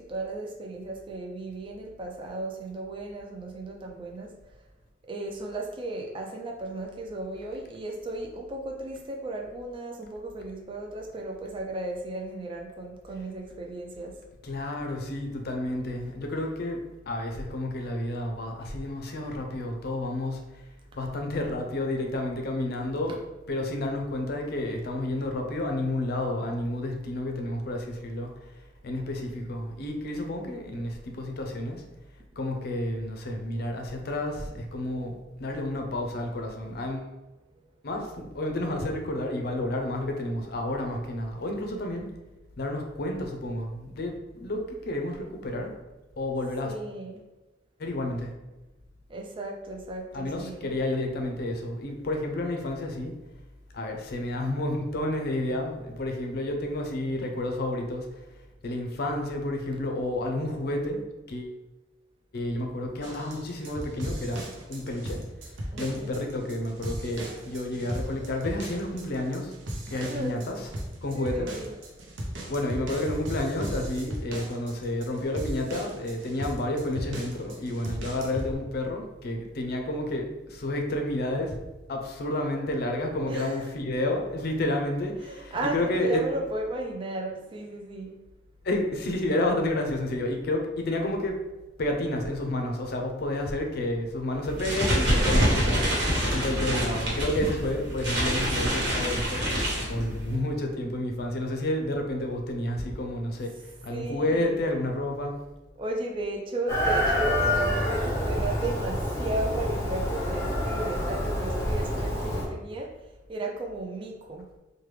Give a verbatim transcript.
Todas las experiencias que viví en el pasado, siendo buenas o no siendo tan buenas, eh, son las que hacen la persona que soy hoy, y estoy un poco triste por algunas, un poco feliz por otras, pero pues agradecida en general con, con mis experiencias. Claro, sí, totalmente. Yo creo que a veces como que la vida va así demasiado rápido, todos vamos bastante rápido directamente caminando, pero sin darnos cuenta de que estamos yendo rápido a ningún lado, a ningún destino que tenemos, por así decirlo, en específico. Y que supongo que en ese tipo de situaciones, como que, no sé, mirar hacia atrás es como darle una pausa al corazón. Además, obviamente nos hace recordar y valorar más lo que tenemos ahora más que nada. O incluso también darnos cuenta, supongo, de lo que queremos recuperar o volver a sí. hacer igualmente. Exacto, exacto. Al menos sí. quería yo directamente eso. Y por ejemplo en la infancia sí, a ver, se me dan montones de ideas. Por ejemplo, yo tengo así recuerdos favoritos de la infancia, por ejemplo, o algún juguete que eh, yo me acuerdo que amaba muchísimo de pequeño, que era un peluche de un perrito, que me acuerdo que yo llegué a recolectar desde haciendo cumpleaños, que hay piñatas con juguetes. Bueno, y me acuerdo que en un cumpleaños, así, eh, cuando se rompió la piñata, eh, tenía varios peluches dentro. Y bueno, yo agarré el de un perro que tenía como que sus extremidades absurdamente largas, como que era un fideo, literalmente. Ah, y creo que, ya me lo puedo imaginar, sí, sí, sí. Eh, sí, sí, era bastante gracioso, en serio. Y, creo, y tenía como que pegatinas en sus manos, o sea, vos podés hacer que sus manos se peguen. Entonces, creo que ese fue, por ejemplo, mucho tiempo en mi infancia. No sé si de repente vos tenías así como, no sé, sí. algún juguete, alguna ropa. Oye, de hecho, de hecho, era demasiado parecida a la que yo tenía, era como un mico.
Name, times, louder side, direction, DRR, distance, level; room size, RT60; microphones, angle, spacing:
voice 1, 0.0-4.3 5.1-14.2 46.6-47.2 49.1-50.7 65.7-66.2 69.9-70.4 71.1-71.7 83.3-83.7 85.2-88.2 103.9-104.6 105.8-113.0 113.3-114.5, right 2 dB, 30° right, 1 dB, 0.3 m, -35 dB
voice 2, 14.4-20.4 21.0-23.2 23.5-31.8 32.4-37.1 37.8-42.1 42.6-45.7 46.2-46.7 47.8-48.3 50.1-53.2 53.7-58.1 58.6-61.0 61.3-61.5 62.3-65.2 65.8-69.5 69.9-70.7 71.0-71.6 72.5-81.6 81.9-86.2 88.6-91.4 91.8-95.9 96.3-99.4 99.9-103.5 103.8-105.4, left 1 dB, 55° left, 3 dB, 0.5 m, -30 dB
sound 1, 63.0-78.5, equal, 85° right, 0.6 m, -37 dB
sound 2, 94.4-100.4, equal, 70° right, 1.1 m, -26 dB
Chicken rooster, 106.7-112.4, equal, 15° left, 0.8 m, -27 dB
3.2 x 2.2 x 3.1 m, 1.1 s
head